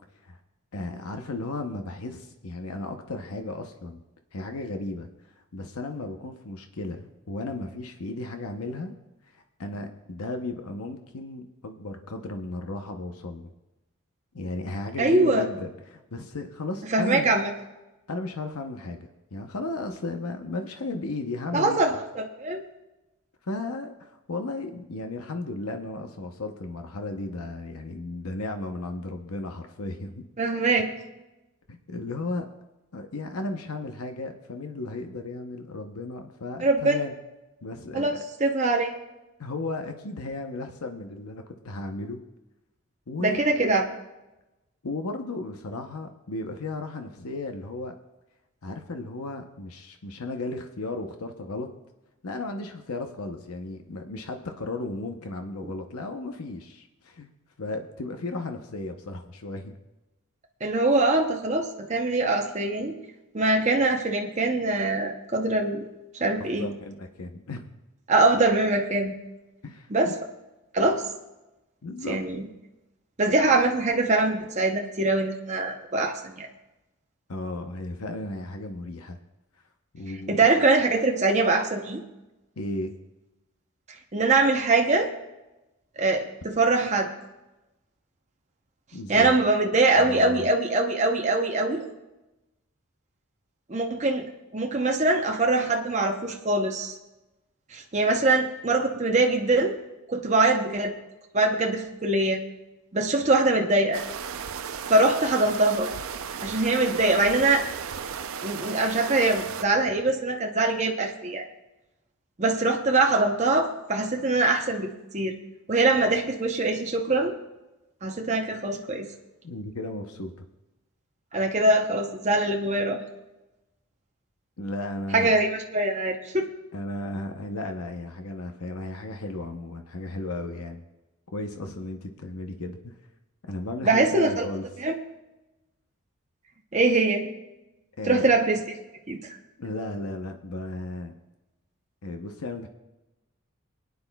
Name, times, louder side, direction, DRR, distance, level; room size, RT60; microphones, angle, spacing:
voice 1, 0.7-4.0 4.3-5.1 5.5-9.0 9.3-13.5 14.3-17.3 18.1-21.8 23.4-30.2 31.7-32.5 32.9-37.1 37.6-38.2 39.4-42.2 43.1-43.4 44.8-47.9 48.6-51.7 52.2-57.3 57.6-59.7 66.4-67.7 69.6-70.1 71.8-72.2 77.3-79.2 79.9-80.5 82.6-82.9 88.9-89.3 90.0-90.5 119.4-120.4 124.6-125.3 126.7-130.8 131.3-132.9 133.4-134.7 138.0-138.3 139.6-141.1 142.0-142.7, left 2 dB, 85° left, 6 dB, 0.8 m, -35 dB
voice 2, 15.0-15.4 16.9-17.5 21.5-22.7 30.4-30.9 36.6-37.0 37.9-38.9 43.2-43.8 60.6-62.9 63.3-65.9 66.2-66.7 68.1-69.1 69.9-70.1 70.7-71.0 72.1-72.4 73.2-76.5 80.3-82.0 84.1-85.1 86.0-87.1 89.1-91.9 93.7-97.0 97.7-99.8 100.1-100.9 101.3-102.4 102.9-104.0 104.9-105.9 106.4-107.6 108.4-111.4 112.4-115.3 115.7-117.3 118.0-119.1 121.3-123.0 125.1-126.5 133.8-134.5 134.8-135.0 136.7-137.3 138.1-138.6 139.1-139.2, right 2 dB, 30° right, 2 dB, 0.7 m, -23 dB
sound 1, 103.9-109.6, right 7 dB, 70° right, 0.5 m, -35 dB
23.5 x 9.5 x 2.3 m, 1.0 s
head